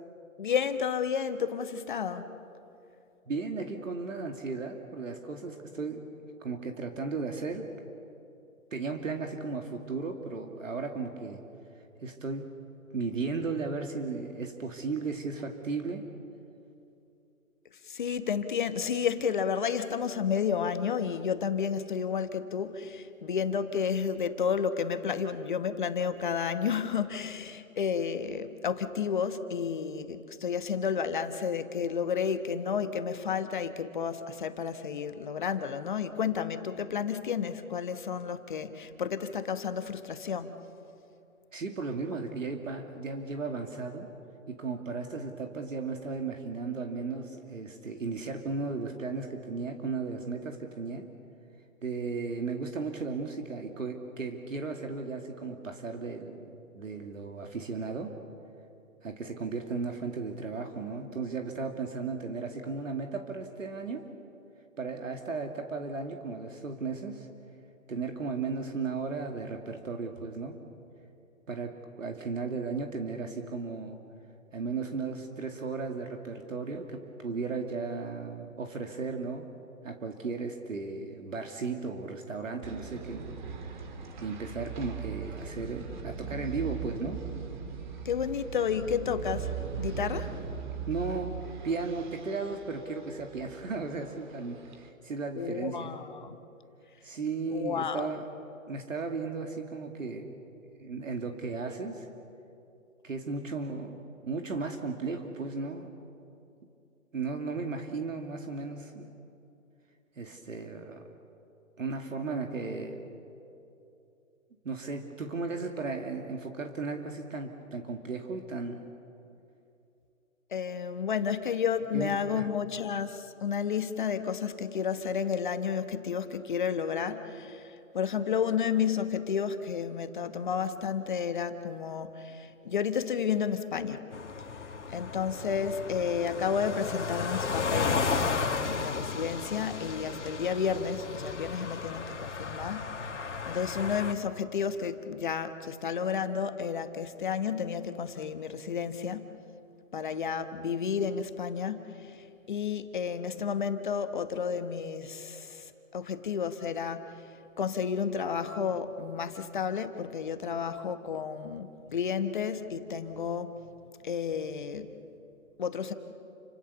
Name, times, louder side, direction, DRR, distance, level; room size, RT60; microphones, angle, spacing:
voice 1, 0.4-2.3 17.8-40.5 88.0-90.3 95.4-96.4 97.5-98.1 120.5-134.1 134.9-149.3 149.9-157.0 157.6-163.5 164.0-164.9 165.6-165.9, left 7 dB, 35° left, 9 dB, 1.2 m, -31 dB
voice 2, 3.3-6.1 6.4-7.7 8.7-11.4 12.0-12.5 12.9-16.1 41.5-44.1 44.5-51.1 51.8-58.1 59.0-64.0 64.8-67.3 67.9-70.5 71.5-74.0 74.5-79.5 79.8-83.4 84.2-87.2 90.9-91.4 91.6-95.9 97.0-98.3 98.7-100.4 100.8-102.1 103.0-105.9 107.1-109.1 110.2-111.1 111.8-113.0 114.6-118.8 121.9-122.5, right 4 dB, 65° right, 3 dB, 2.5 m, -35 dB
sound 1, 82.6-94.9, right 6 dB, 35° right, 2.3 m, -40 dB
sound 2, 134.1-144.1, left 5 dB, 55° left, 2.5 m, -34 dB
29.5 x 25.5 x 7.0 m, 2.7 s
figure-of-eight pair, 150°, 42 cm